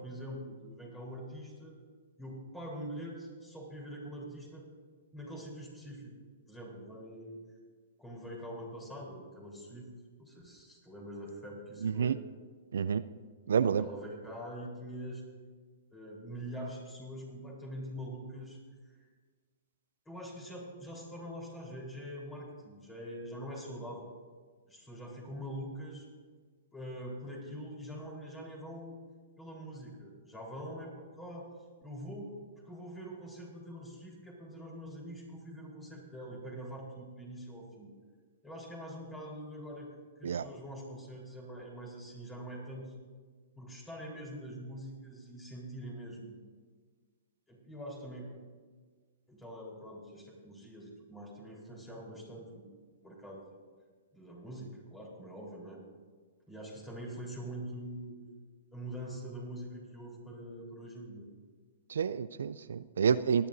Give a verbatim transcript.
por exemplo, vem cá um artista e eu pago um bilhete só para ir ver aquele artista naquele sítio específico. Por exemplo, vem, como veio cá o ano passado, a Taylor Swift, não sei se te lembras da febre que isso foi. Uhum, uhum. Lembro, Pronto, lembro. ela veio cá e tinhas eh, milhares de pessoas completamente malucas. Eu acho que isso já, já se torna, lá está, já, já é marketing, já, é- já não é saudável. As pessoas já ficam malucas eh, por aquilo e já, não, já nem vão pela música. Já vão é porque ah, eu vou porque eu vou ver o concerto da Taylor Swift, que é para dizer aos meus amigos que eu fui ver o concerto dela e para gravar tudo do início ao fim. Eu acho que é mais um bocado de agora que, que as Yeah. pessoas vão aos concertos, é mais, é mais assim, já não é tanto por gostarem mesmo das músicas e sentirem mesmo. E eu acho também que o tele, pronto, as tecnologias e tudo mais também influenciaram bastante o mercado da música, claro, como é óbvio, não é? E acho que isso também influenciou muito a mudança da música que houve para, para hoje em dia. Sim, sim, sim. É, é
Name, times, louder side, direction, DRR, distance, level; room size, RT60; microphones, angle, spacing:
voice 1, 0.0-1.7 2.2-4.7 5.1-6.1 6.5-7.4 8.0-9.9 10.2-12.2 13.8-15.2 15.9-18.6 18.8-19.0 20.1-24.1 24.7-26.1 26.7-29.0 29.4-31.5 31.8-32.3 32.6-37.9 38.4-39.9 40.2-42.9 43.6-46.4 47.5-48.3 49.3-52.7 53.0-53.6 54.1-55.8 56.5-58.2 58.7-61.3, equal, 10° left, -2 dB, 4.1 m, -44 dB
voice 2, 11.8-12.1 12.7-13.0 13.5-13.8 40.2-40.4 61.9-63.5, right 7 dB, 75° right, 14 dB, 0.4 m, -29 dB
19.0 x 11.5 x 2.7 m, 1.5 s
hypercardioid pair, 125°, 0 cm